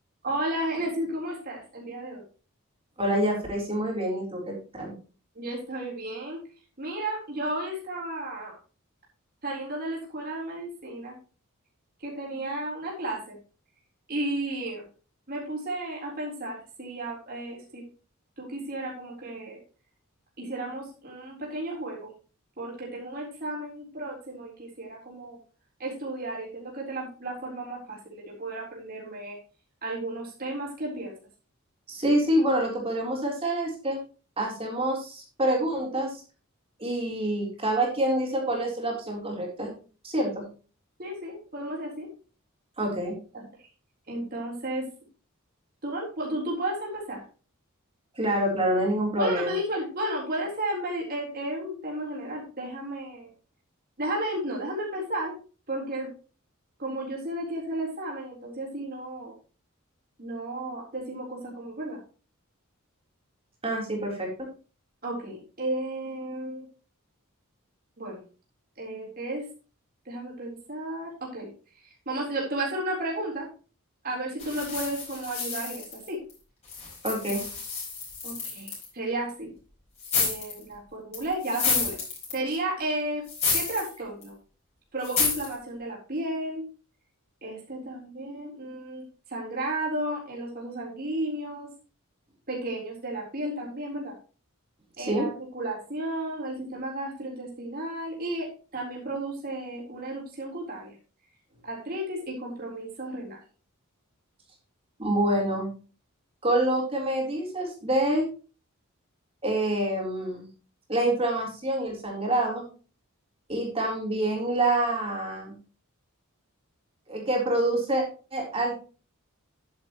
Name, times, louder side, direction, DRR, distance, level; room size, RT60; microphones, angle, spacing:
voice 1, 0.2-2.2 5.4-6.4 6.8-8.6 9.4-11.2 12.0-13.4 14.1-14.8 15.3-17.8 18.4-19.6 20.4-22.1 22.6-25.4 25.8-29.4 29.8-31.1 41.0-42.1 43.3-43.7 44.1-44.9 45.8-47.2 49.2-53.3 54.0-55.3 55.7-56.1 56.8-59.3 60.2-62.0 65.0-66.7 68.0-68.2 68.8-69.4 70.1-71.5 71.8-73.5 74.0-76.2 78.2-79.5 80.2-82.0 82.3-83.2 83.5-84.3 84.9-86.6 87.4-89.0 89.3-91.7 92.5-94.1 95.0-95.3 95.5-100.9 101.6-103.4, right 1 dB, 45° right, -4 dB, 3.9 m, -33 dB
voice 2, 3.0-4.9 31.9-34.0 34.4-36.2 36.8-39.7 40.0-40.4 42.8-43.1 48.2-49.5 63.6-64.5 77.0-77.4 95.0-95.3 105.0-105.7 106.4-108.3 109.4-110.5 110.9-112.6 113.5-115.5 117.1-118.0 118.3-118.7, right 1 dB, 25° right, -1 dB, 3.8 m, -26 dB
sound 1, 74.4-76.3 76.7-78.9 80.0-80.6 81.1-82.6 83.3-83.9 84.2-84.3 85.0-85.5, left 5 dB, 30° left, 5.0 m, -30 dB
10.5 x 9.7 x 3.1 m, 0.36 s
head